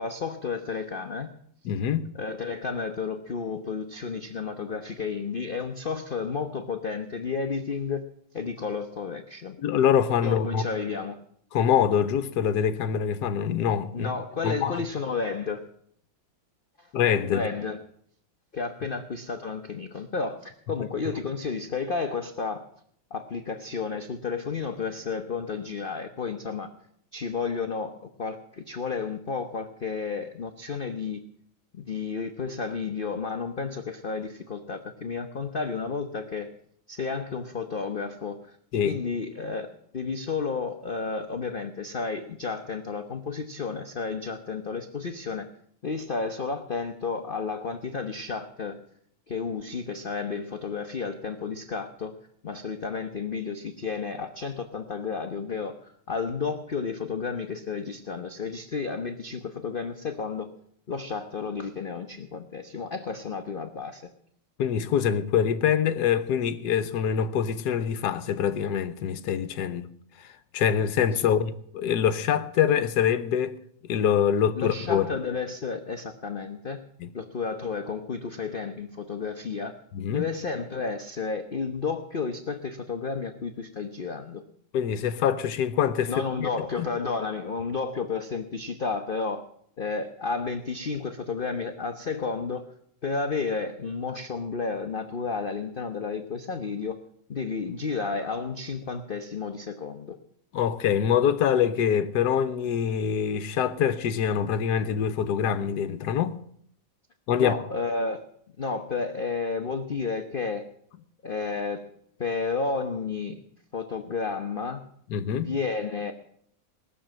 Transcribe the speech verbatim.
a software telecamere, Mhm. eh, telecamere per lo più produzioni cinematografiche indie, è un software molto potente di editing e di color correction. L- Loro Dopo poi ci fanno arriviamo. Komodo, giusto? La telecamera che fanno? No, no. No, quelle- quelli Komodo. sono Red, Red. Red, che ha appena acquistato anche Nikon. Però comunque io ti consiglio di scaricare questa applicazione sul telefonino per essere pronto a girare. Poi insomma ci vogliono qualche, ci vuole un po' qualche nozione di, di ripresa video, ma non penso che farai difficoltà perché mi raccontavi una volta che sei anche un fotografo, Sì. quindi eh, devi solo, eh, ovviamente sarai già attento alla composizione, sarai già attento all'esposizione. Devi stare solo attento alla quantità di shutter che usi, che sarebbe in fotografia il tempo di scatto, ma solitamente in video si tiene a centottanta gradi, ovvero al doppio dei fotogrammi che stai registrando. Se registri a venticinque fotogrammi al secondo, lo shutter lo devi tenere a un cinquantesimo. E questa è una prima base. Quindi scusami, puoi riprendere, eh, quindi eh, sono in opposizione di fase praticamente, mi stai dicendo. Cioè, nel senso, eh, lo shutter sarebbe il- Lo l'otturatore. shutter deve essere esattamente Sì. l'otturatore con cui tu fai tempo in fotografia, Mhm. deve sempre essere il doppio rispetto ai fotogrammi a cui tu stai girando. Quindi se faccio cinquanta Non un doppio, fps, perdonami, un doppio per semplicità, però eh, a venticinque fotogrammi al secondo, per avere un motion blur naturale all'interno della ripresa video, devi girare a un cinquantesimo di secondo. ok, in modo tale che per ogni shutter ci siano praticamente due fotogrammi dentro, no? Ogni app- No, eh, no, per- eh, vuol dire che eh, per ogni fotogramma Mhm. viene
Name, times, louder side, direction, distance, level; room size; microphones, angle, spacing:
voice 1, 0.0-1.3 2.1-8.0 8.3-9.6 10.2-11.2 13.9-15.6 16.8-16.9 17.3-17.8 18.5-22.7 23.1-26.7 27.1-31.2 31.7-36.5 36.9-38.6 38.8-45.5 45.8-48.8 49.3-52.1 52.4-60.5 60.9-64.1 71.2-71.3 74.6-76.8 77.1-79.8 80.1-84.4 86.1-89.4 89.8-92.7 93.0-97.0 97.3-100.2 107.4-108.2 108.6-110.7 111.2-111.8 112.2-113.4 113.7-114.8 115.3-116.1, left 4 dB, 90° left, 0.4 m, -32 dB
voice 2, 1.6-2.1 9.6-10.6 11.5-14.1 14.4-14.8 16.9-17.4 38.7-39.0 64.6-69.9 70.2-73.6 73.9-75.1 77.0-77.1 79.9-80.3 84.7-86.1 86.4-86.5 86.8-86.9 100.5-106.4 107.3-107.5 115.1-115.5, left 8 dB, 65° left, 1.1 m, -25 dB
19.0 x 7.0 x 7.5 m
omnidirectional pair, 2.1 m